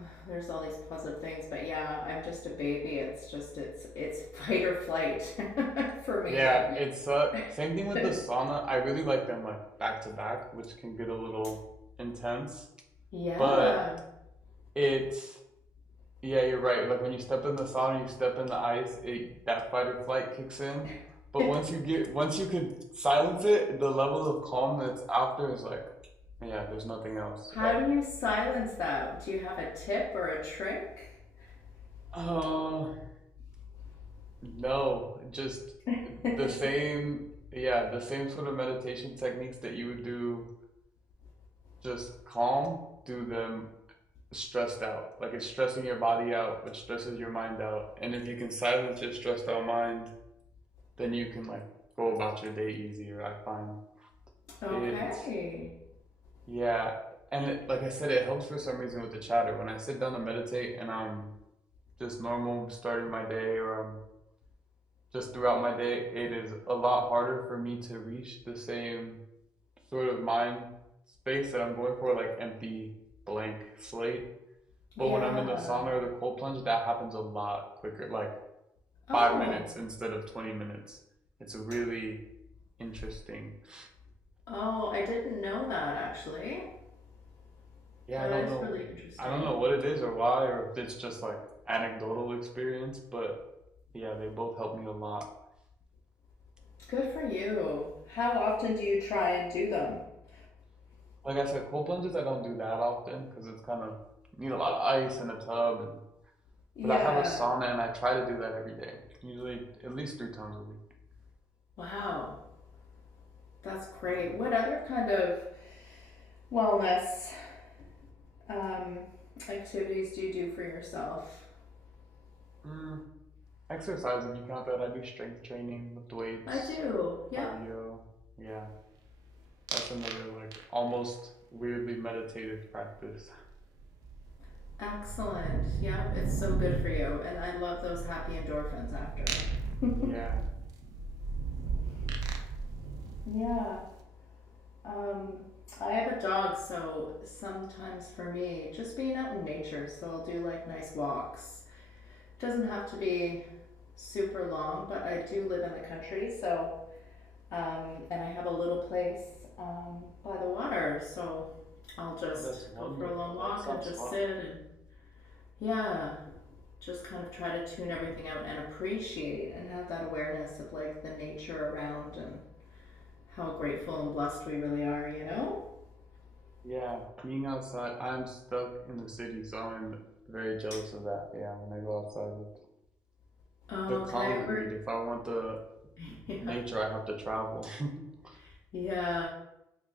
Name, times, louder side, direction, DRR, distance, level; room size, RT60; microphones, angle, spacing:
voice 1, 0.0-6.8 7.9-8.1 13.1-13.9 20.8-21.0 21.4-21.5 27.5-31.1 31.4-31.5 35.9-36.4 54.6-55.7 75.0-75.8 79.1-79.5 84.5-86.7 88.2-89.5 96.9-100.0 100.3-100.4 106.8-107.4 111.8-112.4 113.6-116.1 116.5-117.7 118.5-119.0 119.4-121.4 126.5-127.5 134.8-139.4 139.8-140.1 143.3-143.9 144.8-145.4 145.7-153.5 154.0-156.7 157.5-159.2 159.6-161.5 162.0-164.6 165.6-166.3 166.8-172.4 173.3-175.6 183.7-184.6 186.0-186.6 188.4-189.3, left 3 dB, 55° left, -4 dB, 0.6 m, -34 dB
voice 2, 6.3-11.6 12.0-12.7 13.4-13.8 14.8-15.4 16.2-20.9 21.3-25.8 26.4-27.8 32.1-33.0 34.4-35.6 36.0-37.2 37.5-40.4 41.8-42.8 43.1-43.7 44.3-50.1 51.0-51.6 52.0-53.7 54.0-54.1 54.7-55.3 56.5-57.0 57.3-61.3 62.0-64.0 65.1-69.2 69.9-70.7 71.3-72.9 73.3-74.2 75.0-78.3 79.1-81.0 81.4-82.2 82.8-83.9 88.1-88.8 89.2-91.4 91.7-93.4 93.9-95.3 101.2-103.9 104.4-106.0 106.8-110.8 114.0-114.3 122.6-123.0 123.7-126.8 127.4-128.0 128.4-128.7 129.7-130.5 130.7-131.2 131.5-133.5 140.0-140.4 162.3-164.2 176.6-180.0 180.3-182.5 183.9-185.6 186.1-188.4, right 1 dB, 15° right, 2 dB, 0.6 m, -33 dB
sound 1, 129.7-130.2 130.5-131.0 133.4-133.5 133.8-143.8, right 4 dB, 75° right, 0.4 m, -34 dB
3.0 x 2.3 x 3.8 m, 0.83 s
cardioid pair, 125°, 6 cm